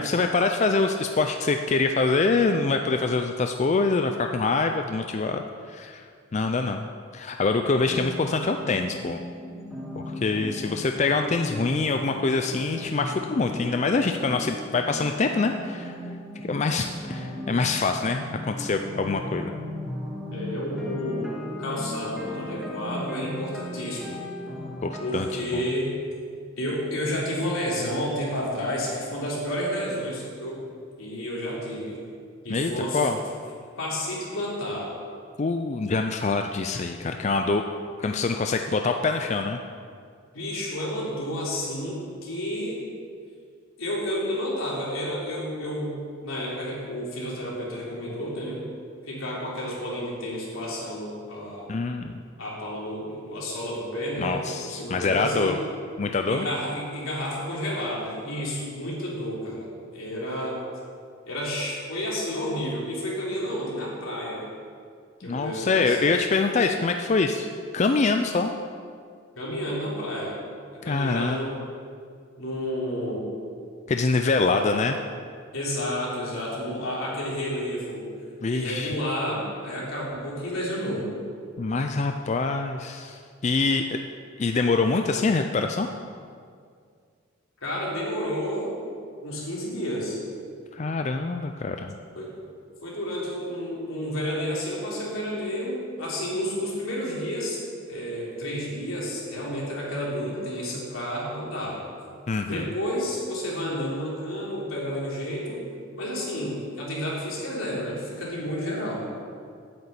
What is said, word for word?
Você vai parar de fazer o esporte que você queria fazer, não vai poder fazer outras coisas, vai ficar com raiva, desmotivado. Não, dá não. Agora o que eu vejo que é muito importante é o tênis, pô. Porque se você pegar um tênis ruim, alguma coisa assim, te machuca muito. Ainda mais a gente, quando nossa, vai passando o tempo, né? Fica mais, é mais fácil, né? Acontecer alguma coisa. O calçado adequado é importantíssimo. Importante, porque eu, eu já tive uma lesão há um tempo atrás, que foi uma das piores lesões que eu, e eu já tive. Eita, qual? Passite plantar. Uh, já me falaram disso aí, cara, que é uma dor que a pessoa não consegue botar o pé no chão, né? Bicho, é uma dor assim que eu, eu, eu não tava. Eu, eu, eu, na época, o fisioterapeuta recomendou, né? Ficar com aquelas bolinhas de tênis passando a, hum. a, palma, a sola do pé. Nossa, né? Mas era a dor? Muita dor? Em garrafa congelada. Isso, muita dor, cara. Era, era, foi assim, horrível. E foi caminhando ontem na praia. Não sei, eu ia te perguntar isso, como é que foi isso? Caminhando só? Caminhando na praia. Caramba. No... Que é desnivelada, né? Exato, exato. No, aquele relevo. Bicho. E lá, aí acabou que lesionou. Mas rapaz. E, e demorou muito assim a recuperação? Cara, demorou uns quinze dias. Caramba, cara. Foi, foi durante um, um veraneio assim, eu passei o veraneio, assim, nos, nos primeiros dias, é, três dias, realmente era aquela dor intensa pra andar. Uhum. Depois você vai andando, andando, pegando o jeito, mas assim, a atividade física é zero, né? Fica de muito geral.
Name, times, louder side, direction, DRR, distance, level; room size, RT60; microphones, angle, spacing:
voice 1, 0.0-6.0 6.3-6.8 7.1-9.2 10.0-16.0 16.4-19.5 24.8-25.3 25.5-25.6 32.5-33.2 35.4-37.6 38.0-39.6 51.7-52.1 54.2-55.6 56.0-56.5 65.2-67.5 67.7-68.5 70.8-71.5 73.9-75.0 78.4-79.0 81.6-84.0 84.4-85.9 90.8-91.9 102.3-102.7, left 3 dB, 35° left, 5 dB, 0.4 m, -25 dB
C Minor Melancholia, 7.7-25.2, left 1 dB, ahead, 1.6 m, -36 dB
voice 2, 20.3-24.1 25.0-25.9 26.6-30.7 31.0-32.0 32.4-33.1 33.8-34.9 40.3-42.8 43.8-48.6 49.1-51.7 52.4-55.6 56.3-59.7 59.9-60.6 61.3-64.4 65.2-66.1 69.3-70.3 70.8-71.5 72.4-73.3 74.3-74.7 75.5-78.1 78.5-81.1 87.6-88.7 89.2-90.2 92.1-92.3 92.8-97.6 97.9-101.8 102.5-105.6 105.9-109.1, equal, 85° left, -5 dB, 3.4 m, -31 dB
8.7 x 6.8 x 8.3 m, 2.2 s
head